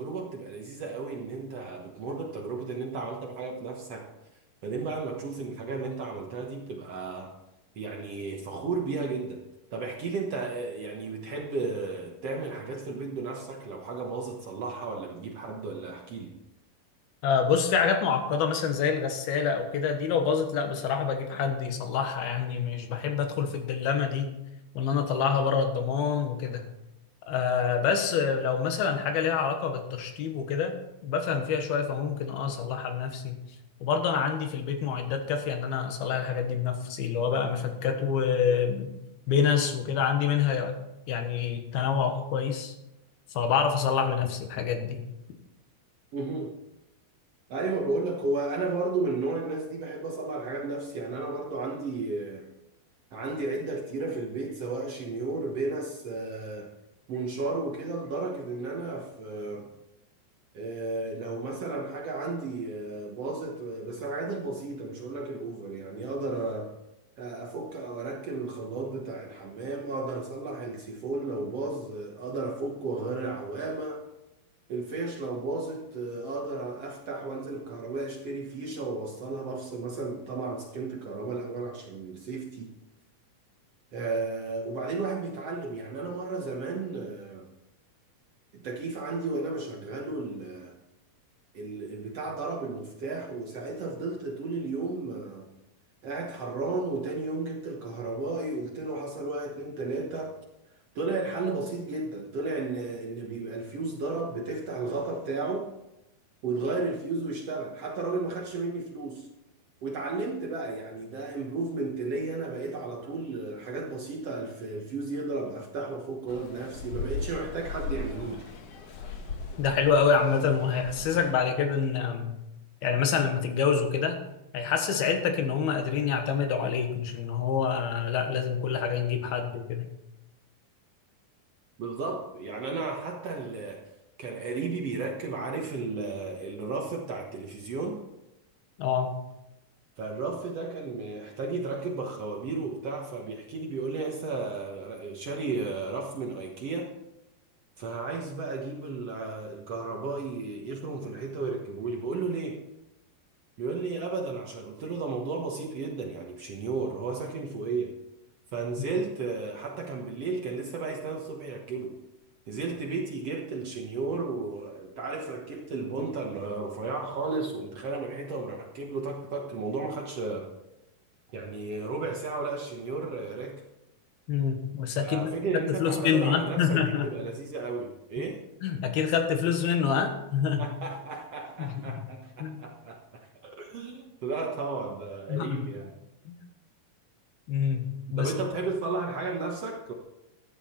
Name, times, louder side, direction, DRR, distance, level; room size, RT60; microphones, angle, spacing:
voice 1, 0.0-4.1 4.6-7.3 7.8-9.4 9.7-16.3 46.1-46.6 47.5-52.5 53.1-56.7 57.1-59.7 60.5-66.7 67.2-74.0 74.7-82.7 83.9-87.5 88.5-90.7 91.5-95.5 96.0-100.4 101.0-105.7 106.4-109.3 109.8-118.5 131.8-133.8 134.2-138.0 140.0-146.9 147.8-152.6 153.6-157.9 158.5-162.0 162.5-170.5 171.3-173.6 175.0-178.4 180.6-185.9 188.2-189.9, right 3 dB, 60° right, 1 dB, 1.8 m, -33 dB
voice 2, 17.2-24.4 24.7-26.6 27.3-30.7 31.0-33.4 33.8-38.9 39.3-40.8 41.1-42.7 43.3-45.0 119.6-122.4 122.8-124.2 124.5-129.9 138.8-139.1 158.8-158.9 174.3-177.1 178.6-180.7 181.6-182.0 182.4-182.6 185.3-185.7 186.3-186.4 187.5-188.3, left 7 dB, 90° left, 5 dB, 3.3 m, -27 dB
sound 1, 116.3-121.3, left 4 dB, 60° left, 1.7 m, -38 dB
14.0 x 10.5 x 4.3 m, 0.91 s
omnidirectional pair, 4.3 m